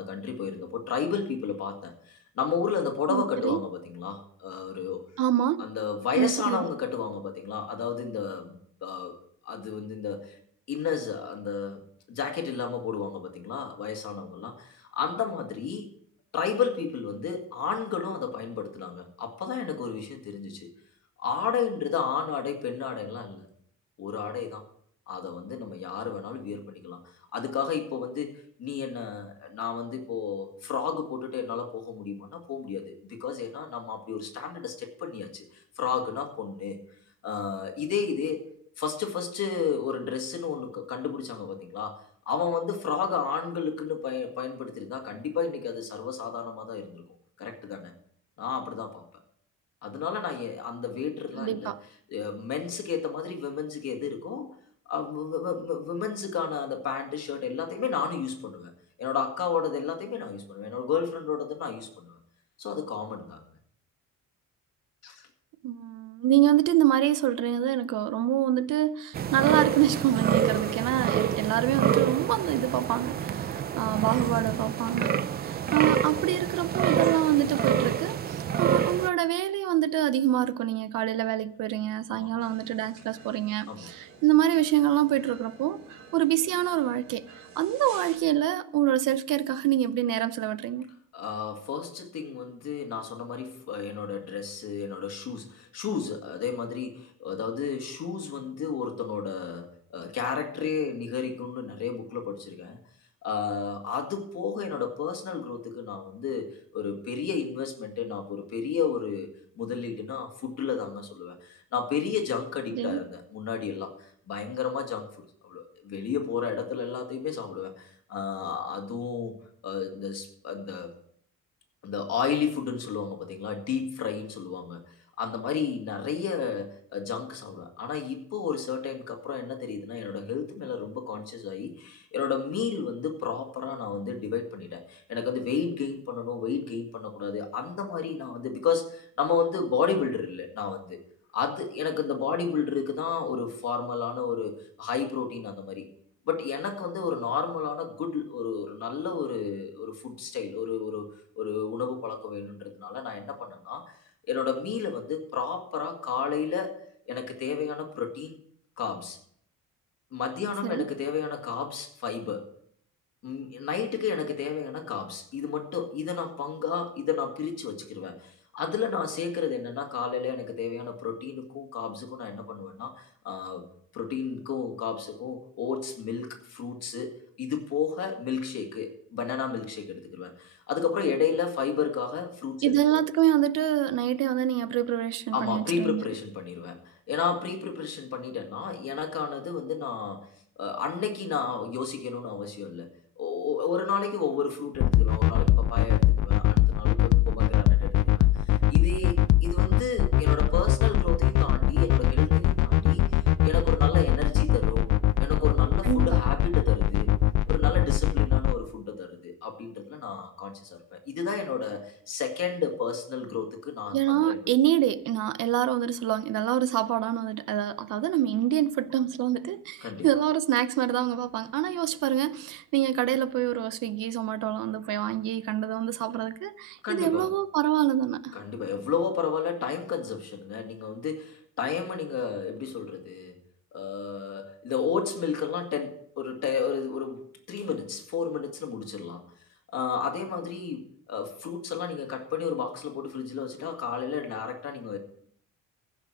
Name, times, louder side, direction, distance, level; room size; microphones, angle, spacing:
voice 1, 0.0-5.0 5.6-9.2 9.5-10.4 10.7-11.8 12.1-15.9 16.3-20.7 21.2-23.5 24.0-24.6 25.1-27.0 27.3-36.8 37.2-38.4 38.8-42.0 42.3-47.0 47.4-47.9 48.4-49.0 49.8-51.7 52.1-54.5 54.9-58.7 59.0-62.2 62.6-63.5 65.0-65.3 70.5-70.8 82.1-82.3 83.7-83.9 91.1-102.8 103.2-109.3 109.6-115.1 115.4-119.4 119.6-120.9 121.8-124.8 125.2-141.0 141.3-145.9 146.3-151.1 151.4-153.9 154.3-156.8 157.1-158.4 158.8-159.2 160.1-162.5 163.2-173.6 173.9-182.8 185.3-190.3 190.6-192.9 193.2-203.0 203.4-204.9 205.2-207.1 207.5-214.4 219.8-220.1 226.8-227.3 228.3-233.4 233.7-237.2 237.5-239.2 239.7-245.0, left 7 dB, 55° left, 2.0 m, -32 dB
voice 2, 3.1-3.6 5.2-5.7 6.2-6.7 51.4-51.8 65.6-85.8 86.1-87.3 87.6-90.8 112.7-113.0 160.6-160.9 182.6-186.1 205.8-206.2 213.9-228.4, right 13 dB, 75° right, 0.7 m, -26 dB
sound 1, 69.1-79.1, right 9 dB, 30° right, 0.4 m, -27 dB
sound 2, 82.4-88.2, right 5 dB, 60° right, 3.3 m, -50 dB
sound 3, 194.7-208.5, left 14 dB, 70° left, 0.5 m, -21 dB
15.5 x 6.1 x 6.2 m
cardioid pair, 175°, 32 cm